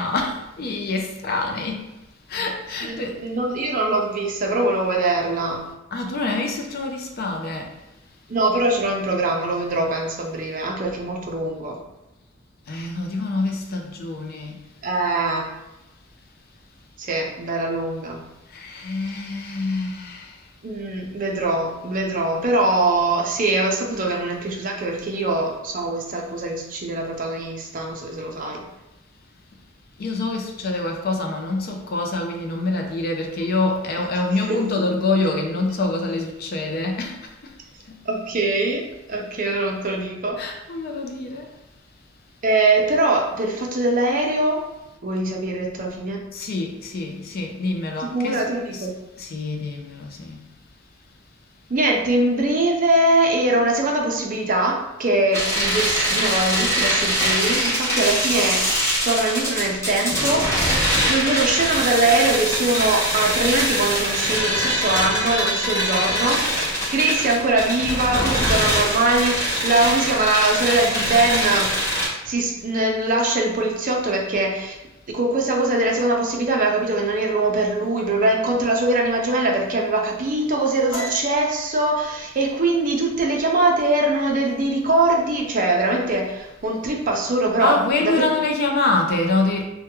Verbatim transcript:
Gli estranei. No, io non l'ho vista, però volevo vederla. Ah, tu non hai visto il Trono di Spade? No, però ce l'ho in programma, lo vedrò penso a breve, anche perché è molto lungo. Eh, no, tipo nove stagioni. Eh, sì, bella lunga. Mm, vedrò, vedrò, però sì, ho saputo che non è piaciuta anche perché io so questa cosa che succede alla protagonista, non so se lo sai. Io so che succede qualcosa, ma non so cosa, quindi non me la dire perché io è un, è un mio punto d'orgoglio che non so cosa le succede. Ok, ok, allora non te lo dico. Non me lo dire. Eh, però per il fatto dell'aereo, vuoi sapere detto alla fine? Sì, sì, sì, dimmelo. Sicura, te lo dico? Sì, dimmelo, sì. Niente, in breve era una seconda possibilità che investivano l'ultima stagione, infatti alla fine torna indietro nel tempo, loro scendono dall'aereo che sono praticamente quando sono scesi lo stesso anno, lo stesso giorno, Grace è ancora viva, tutti sono normali, la come si chiama la sorella di Ben si s- lascia il poliziotto perché con questa cosa della seconda possibilità aveva capito che non era l'uomo per lui, proprio incontra la sua vera anima gemella perché aveva capito cosa era successo e quindi tutte le chiamate erano dei, dei ricordi, cioè veramente un trip assurdo, però... Ah, quello erano le chiamate, no? Dei...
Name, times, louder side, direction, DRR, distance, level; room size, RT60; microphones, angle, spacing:
voice 1, 0.0-1.8 2.3-3.1 5.9-7.7 12.7-14.6 18.5-20.3 30.0-37.2 40.4-41.4 46.3-48.4 48.7-48.9 49.2-50.4 87.6-89.7, left 3 dB, 50° left, 2 dB, 0.4 m, -25 dB
voice 2, 2.8-5.6 8.3-11.8 14.8-15.5 17.0-18.2 20.6-28.6 34.5-34.6 38.0-38.8 39.1-40.4 42.4-44.6 45.0-46.2 48.0-49.0 51.7-58.6 59.0-60.5 61.0-71.7 72.2-74.8 75.1-87.8 88.0-88.2, right 2 dB, 45° right, 0 dB, 0.5 m, -22 dB
sound 1, 55.3-72.1, equal, 15° left, 0.8 m, -23 dB
sound 2, 80.9-84.3 84.7-85.0 85.4-85.9 86.2-86.9, right 1 dB, 85° left, 0.8 m, -36 dB
3.3 x 2.2 x 2.9 m, 0.97 s
head